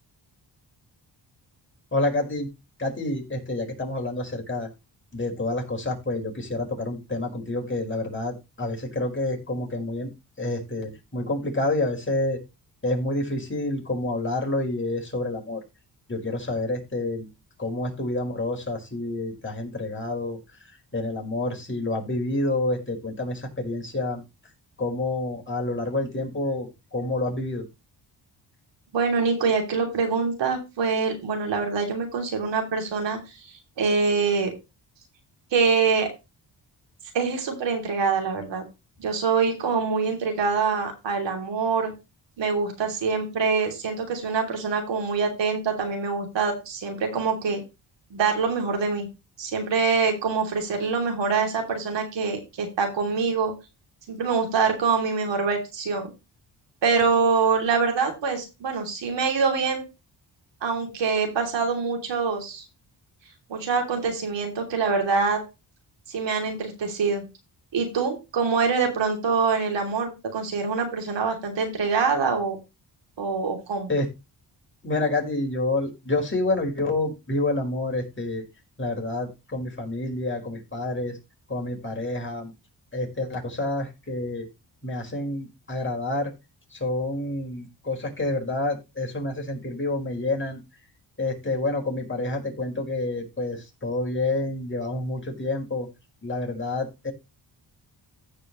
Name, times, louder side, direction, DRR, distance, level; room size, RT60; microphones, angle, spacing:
voice 1, 1.9-2.5 2.8-4.7 5.1-10.1 10.4-12.4 12.8-15.6 16.1-17.3 17.6-20.4 20.9-24.2 24.8-27.6 73.9-74.1 74.8-78.4 78.8-81.2 81.5-82.5 82.9-84.5 84.8-86.3 86.7-90.6 91.2-95.9 96.2-97.1, left 2 dB, 25° left, 0 dB, 4.9 m, -28 dB
voice 2, 28.9-33.2 33.4-34.5 35.5-36.1 37.1-38.6 39.0-41.9 42.4-47.6 48.1-49.1 49.4-53.5 54.1-56.1 56.8-59.9 60.6-62.6 63.5-65.4 66.1-67.2 67.7-72.6 73.2-73.9, right 5 dB, 80° right, 4 dB, 3.1 m, -25 dB
15.5 x 5.2 x 3.1 m, 0.26 s
cardioid pair, 75°, 43 cm